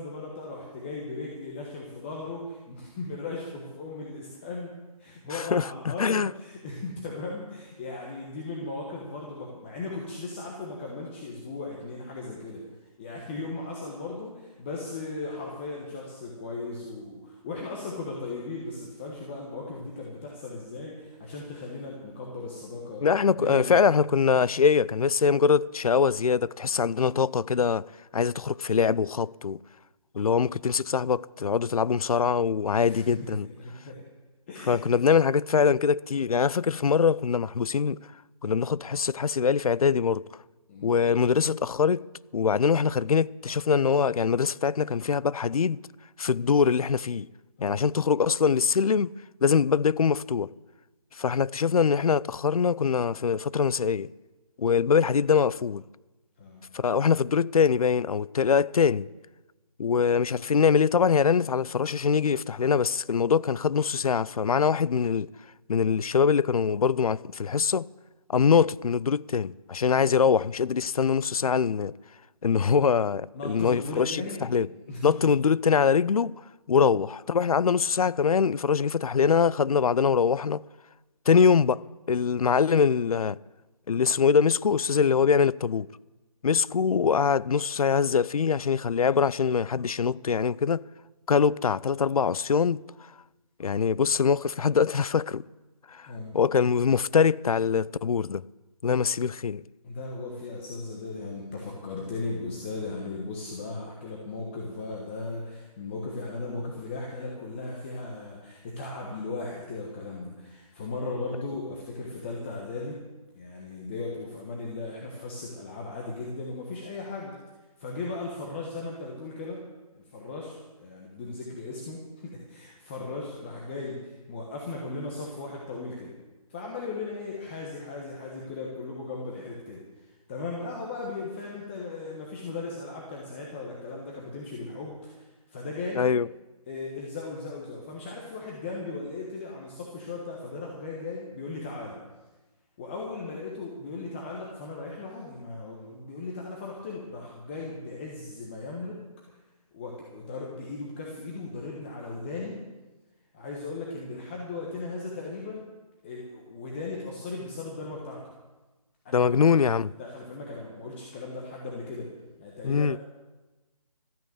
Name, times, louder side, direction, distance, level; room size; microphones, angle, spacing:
voice 1, 0.0-12.6 13.0-23.1 23.4-23.9 32.8-34.0 34.5-35.1 40.7-41.0 47.6-47.9 56.4-56.6 73.3-74.5 74.9-75.3 96.0-96.3 99.8-113.0 113.3-117.4 117.8-119.6 119.9-126.1 126.5-136.1 136.7-142.0 142.8-149.0 149.3-149.4 149.7-152.6 153.3-155.7 156.0-158.2 159.0-159.7 160.0-162.1 162.4-163.0, left 3 dB, 20° left, 1.3 m, -37 dB
voice 2, 5.3-6.3 23.0-27.9 28.1-29.6 30.1-33.5 34.7-38.0 38.4-40.2 40.8-42.0 42.3-45.8 46.2-47.3 47.6-49.1 49.4-50.5 51.2-54.1 54.6-55.8 56.7-59.1 59.8-65.3 65.7-67.9 68.3-71.9 72.4-74.2 74.5-74.7 75.0-76.3 76.7-80.6 81.3-81.8 82.1-83.4 83.9-85.9 86.4-90.8 91.3-92.8 93.6-95.4 95.9-96.1 96.3-98.4 98.8-99.6 136.0-136.3 159.1-159.9 162.6-163.0, left 6 dB, 70° left, 0.4 m, -23 dB
13.5 x 9.2 x 8.0 m
figure-of-eight pair, 165°, 19 cm